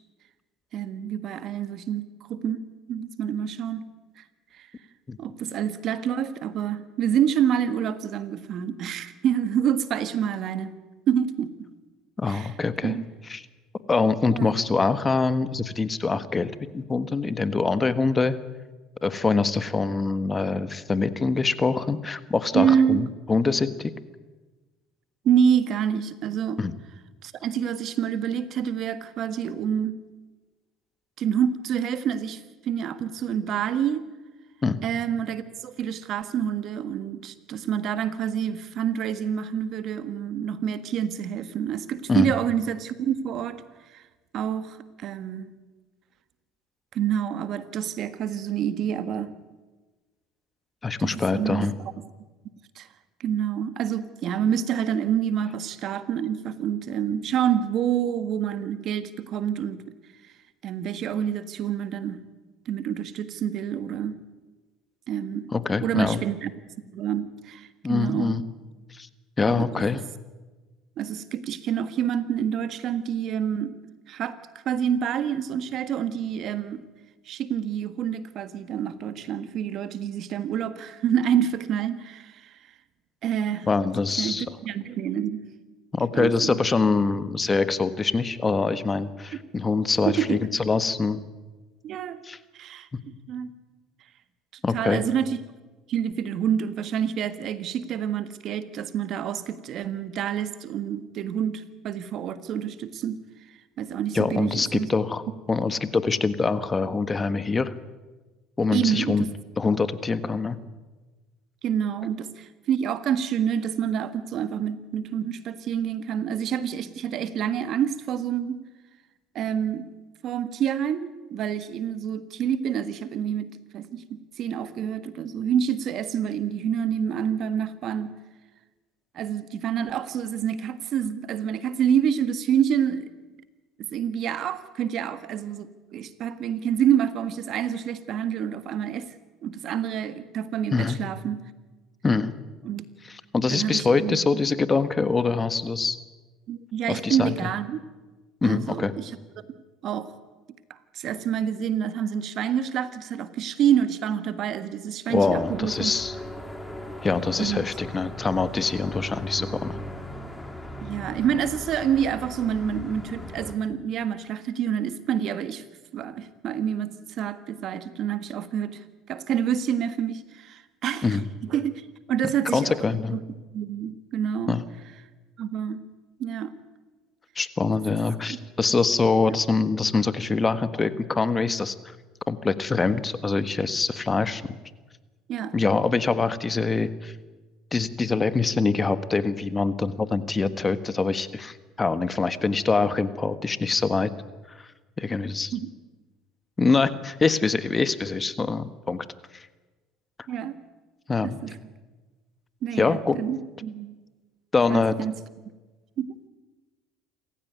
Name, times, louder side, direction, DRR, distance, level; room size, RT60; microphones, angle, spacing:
voice 1, 0.7-2.6 2.9-3.8 4.2-4.3 4.5-4.7 5.2-10.7 11.1-11.5 12.3-12.5 12.8-13.0 14.3-14.5 22.5-23.0 25.2-26.6 27.2-29.9 31.2-34.0 34.8-43.6 43.9-44.0 44.3-45.5 46.9-49.3 51.0-51.6 52.7-52.9 53.2-59.8 60.6-62.2 62.6-64.2 65.1-65.5 65.8-66.5 66.9-68.4 69.5-69.7 71.0-73.7 74.1-74.4 74.6-76.8 77.2-82.5 83.2-83.7 84.2-85.4 86.1-86.6 90.0-90.5 91.8-92.2 92.5-93.5 94.7-95.4 95.9-103.2 103.5-104.9 108.7-109.3 111.6-118.6 119.3-119.9 120.2-123.5 123.7-128.1 129.1-133.1 133.9-139.1 139.4-141.4 142.6-142.9 143.5-144.4 146.5-147.8 148.4-149.1 149.8-150.1 150.7-155.9 157.4-157.6 159.4-159.5 160.8-165.6 165.9-166.9 167.2-172.8 173.1-173.2 173.5-174.6 175.4-175.8 176.2-176.5 178.3-178.4 179.3-179.4 185.3-185.5 195.5-195.7 200.3-200.6 201.2-201.6 202.6-203.9 204.7-205.1 206.0-206.1, right 9 dB, 55° right, 12 dB, 1.6 m, -27 dB
voice 2, 12.2-12.9 13.3-13.4 13.9-18.4 19.0-23.9 26.6-26.7 34.6-34.8 42.1-42.3 50.8-51.7 65.5-66.2 67.8-68.4 68.9-69.1 69.4-70.0 83.7-84.4 85.9-91.2 92.2-92.4 94.6-95.0 104.1-105.2 105.5-107.7 108.6-109.2 109.6-110.6 140.7-141.0 142.0-142.3 143.1-146.0 146.9-147.3 148.4-148.9 155.1-156.1 157.0-159.8 171.0-171.2 172.5-173.2 174.5-174.6 177.3-181.7 182.3-184.4 185.5-187.1 187.7-194.1 194.5-194.7 195.0-195.5 196.6-199.0 199.3-199.5 201.1-201.4 202.8-203.2 204.5-205.0, left 4 dB, 25° left, 12 dB, 1.5 m, -24 dB
sound 1, 155.2-163.6, equal, 10° left, 3.8 m, -38 dB
27.5 x 15.5 x 9.5 m, 1.2 s
supercardioid pair, 80°, 0 cm